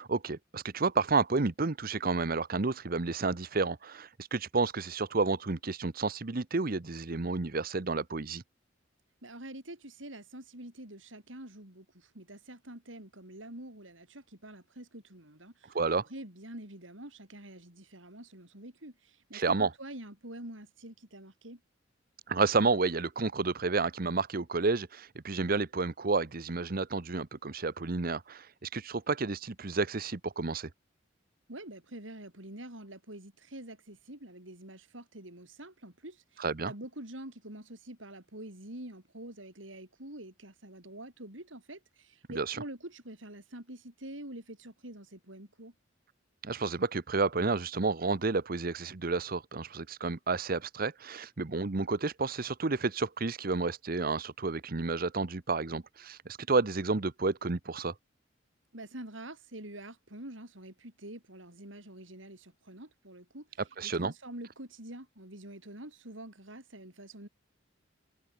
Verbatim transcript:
OK. Parce que tu vois, parfois un poème, il peut me toucher quand même, alors qu'un autre, il va me laisser indifférent. Est-ce que tu penses que c'est surtout avant tout une question de sensibilité ou il y a des éléments universels dans la poésie? Bah, en réalité, tu sais, la sensibilité de chacun joue beaucoup. Mais tu as certains thèmes comme l'amour ou la nature qui parlent à presque tout le monde, hein. Voilà, Après, bien évidemment, chacun réagit différemment selon son vécu. Mais est-ce que pour clairement. toi, il y a un poème ou un style qui t'a marqué? Récemment, ouais, il y a le Cancre de Prévert hein, qui m'a marqué au collège, et puis j'aime bien les poèmes courts avec des images inattendues, un peu comme chez Apollinaire. Est-ce que tu trouves pas qu'il y a des styles plus accessibles pour commencer? Ouais, bah, Prévert et Apollinaire rendent la poésie très accessible, avec des images fortes et des mots simples en plus. Très T'as bien. beaucoup de gens qui commencent aussi par la poésie en prose avec les haïkus, et car ça va droit au but en fait. Mais Bien sûr. pour le coup, tu préfères la simplicité ou l'effet de surprise dans ces poèmes courts? Ah, je pensais pas que Prévert Apollinaire justement rendait la poésie accessible de la sorte, hein. Je pensais que c'est quand même assez abstrait. Mais bon, de mon côté, je pense que c'est surtout l'effet de surprise qui va me rester, hein, surtout avec une image attendue par exemple. Est-ce que tu aurais des exemples de poètes connus pour ça? Bah, Sindre et Luard, Ponge hein, sont réputés pour leurs images originales et surprenantes pour le coup. Ils Impressionnant. transforment le quotidien en vision étonnante, souvent grâce à une façon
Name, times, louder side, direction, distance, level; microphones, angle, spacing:
voice 1, 0.0-8.4 15.7-16.1 19.3-19.7 22.3-30.7 36.4-36.7 42.3-42.6 46.4-57.9 63.8-64.1, right 3 dB, 50° right, 0.9 m, -31 dB
voice 2, 9.2-21.6 31.5-45.7 58.7-67.3, right 1 dB, 90° right, 7.6 m, -46 dB
head